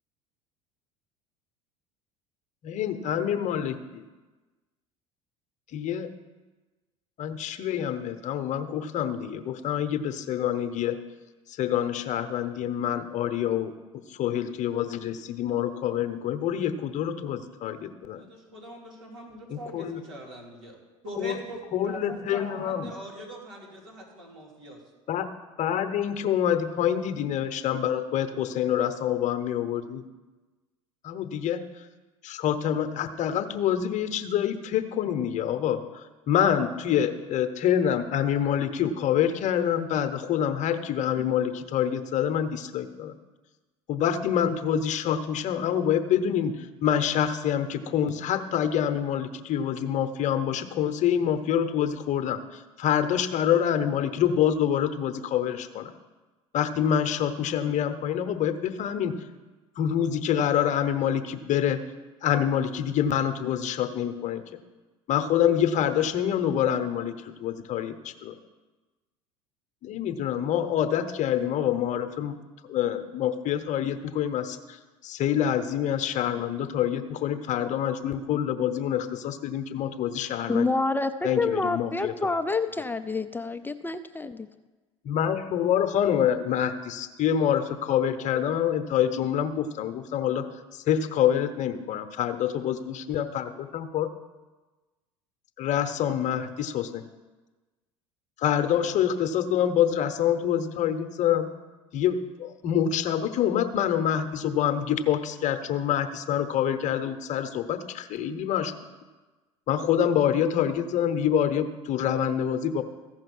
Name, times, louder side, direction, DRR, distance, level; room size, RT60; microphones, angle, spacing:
voice 1, 2.6-4.0 5.7-6.1 7.2-11.0 11.5-13.7 14.1-18.2 19.5-20.0 21.2-21.4 21.7-22.9 25.1-25.3 25.6-30.0 31.0-31.9 32.2-43.1 43.9-55.9 56.5-59.1 59.8-61.8 62.2-64.4 65.1-68.3 69.8-72.3 72.7-74.8 75.0-80.7 81.2-82.4 85.0-90.4 90.7-94.1 95.6-97.0 98.4-101.5 101.9-108.7 109.7-112.8, left 9 dB, 50° left, 9 dB, 0.9 m, -26 dB
voice 2, 18.1-20.8 21.0-24.8, right 1 dB, 85° right, -4 dB, 3.2 m, -42 dB
voice 3, 80.5-84.5, left 3 dB, 10° left, 9 dB, 0.5 m, -28 dB
15.0 x 5.5 x 5.4 m, 1.2 s
hypercardioid pair, 75°, 16 cm